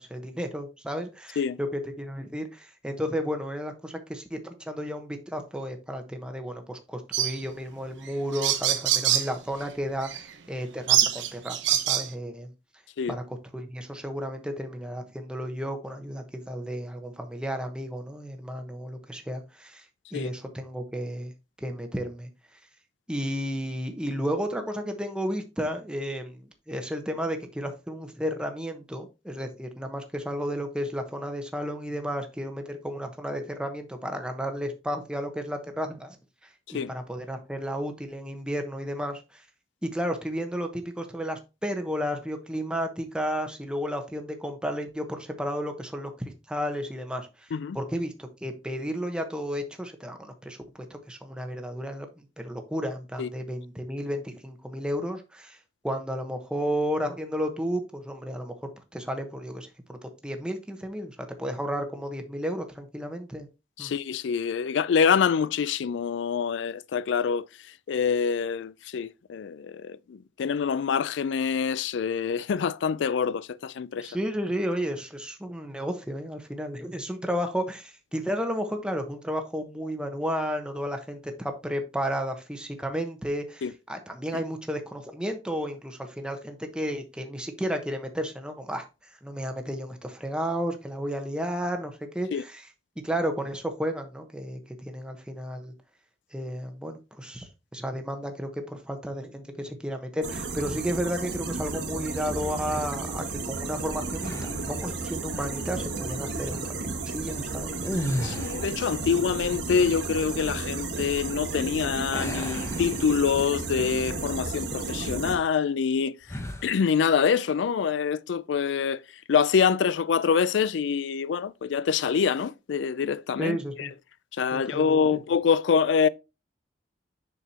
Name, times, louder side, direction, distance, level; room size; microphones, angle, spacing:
voice 1, 0.0-12.5 13.1-19.8 20.1-21.3 21.6-22.3 23.1-36.2 36.7-39.4 39.8-46.1 46.5-47.5 47.7-52.1 52.4-55.6 55.8-58.5 58.9-63.5 63.8-63.9 74.0-88.8 89.2-92.7 93.0-95.7 96.3-104.3 104.7-106.8 107.1-108.0 123.4-123.9 124.5-125.2, equal, 5° right, 1.0 m, -33 dB
sound 1, 7.1-7.4 8.1-8.2 8.3-9.3 10.0-10.2 10.9-12.1, right 11 dB, 85° right, 0.9 m, -24 dB
voice 2, 63.8-67.5 67.9-74.1 83.6-83.7 92.3-92.4 108.2-116.1 116.6-119.0 119.3-123.9 124.4-126.1, left 6 dB, 80° left, 0.4 m, -25 dB
sound 2, 100.2-115.4, right 3 dB, 70° right, 1.4 m, -33 dB
sound 3, 104.2-104.8 107.7-108.8 112.1-113.5 114.0-114.2 116.2-116.7, left 1 dB, 15° left, 0.8 m, -34 dB
7.0 x 6.1 x 2.8 m
head